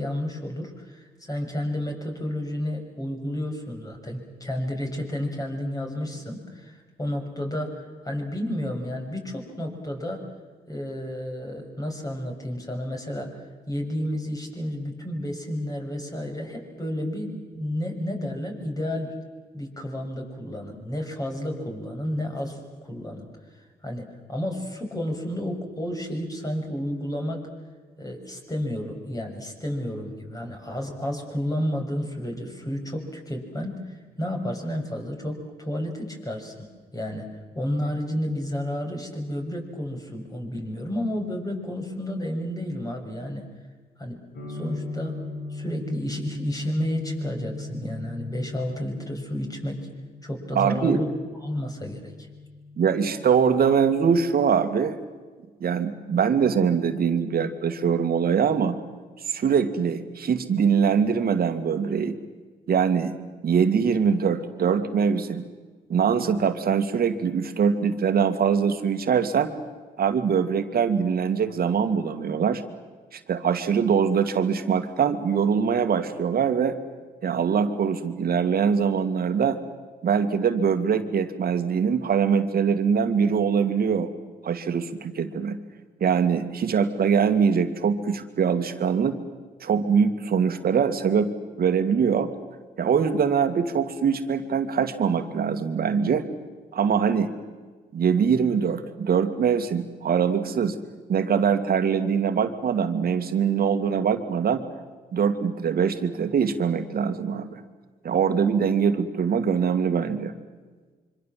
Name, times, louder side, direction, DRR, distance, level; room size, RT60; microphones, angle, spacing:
voice 1, 0.0-10.3 10.7-19.1 19.5-23.3 23.5-27.5 28.0-36.7 36.9-37.3 37.6-43.5 44.0-45.2 45.5-49.9 50.2-51.1 51.4-52.3, left 1 dB, 20° left, 2 dB, 7.0 m, -31 dB
sound 1, 44.3-54.1, left 3 dB, 60° left, 5.1 m, -39 dB
voice 2, 50.5-51.0 52.8-55.0 55.6-58.8 59.2-62.2 62.7-63.1 63.4-65.4 65.9-69.5 70.0-72.6 73.1-76.8 77.2-79.6 80.0-84.1 84.4-85.6 86.0-89.2 89.6-91.3 91.6-92.3 92.8-96.3 96.7-97.3 97.9-100.8 101.1-104.6 105.1-107.6 108.0-110.3, right 6 dB, 60° right, 8 dB, 2.3 m, -23 dB
26.0 x 25.0 x 7.6 m, 1.4 s
supercardioid pair, 65°, 18 cm